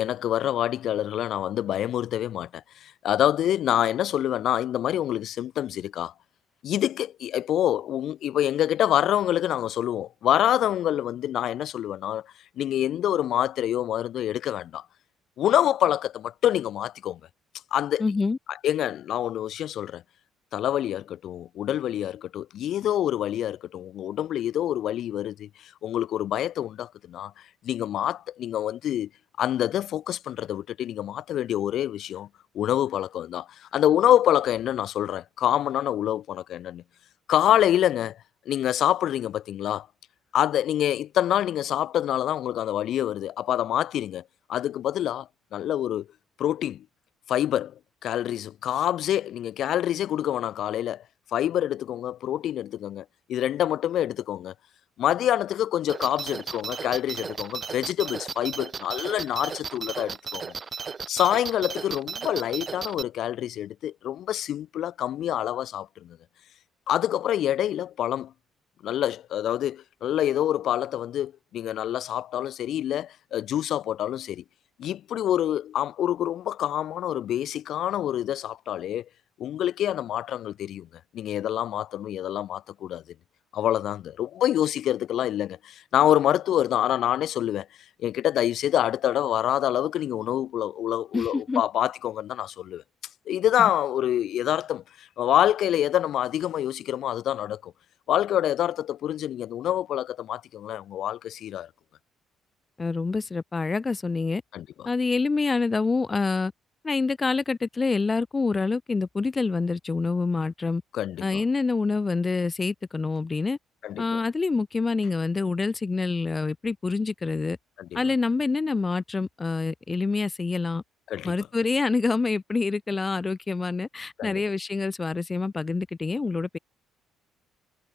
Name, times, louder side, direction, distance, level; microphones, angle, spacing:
voice 1, 0.0-6.1 6.6-14.8 15.4-17.2 17.7-18.0 18.6-20.0 20.5-27.3 27.6-29.1 29.4-32.3 32.5-36.8 37.3-38.2 38.4-39.9 40.3-44.2 44.5-46.1 46.4-46.8 47.3-51.0 51.3-54.5 55.0-60.5 61.1-66.2 66.9-68.3 68.8-74.4 74.8-79.0 79.4-80.9 81.1-83.0 83.5-87.7 88.0-92.8 93.3-97.7 98.1-101.7 104.5-104.9 110.9-111.4 113.8-114.2 117.8-118.0 121.1-121.3 124.2-124.3, left 11 dB, 70° left, 1.3 m, -26 dB
voice 2, 18.0-18.4 91.1-91.6 93.6-93.7 102.8-104.4 104.8-106.5 106.8-110.8 111.2-113.6 114.0-117.6 117.9-120.8 121.2-126.6, left 4 dB, 25° left, 1.3 m, -26 dB
sound 1, 55.9-63.0, right 5 dB, 35° right, 0.7 m, -35 dB
cardioid pair, 85°, 0 cm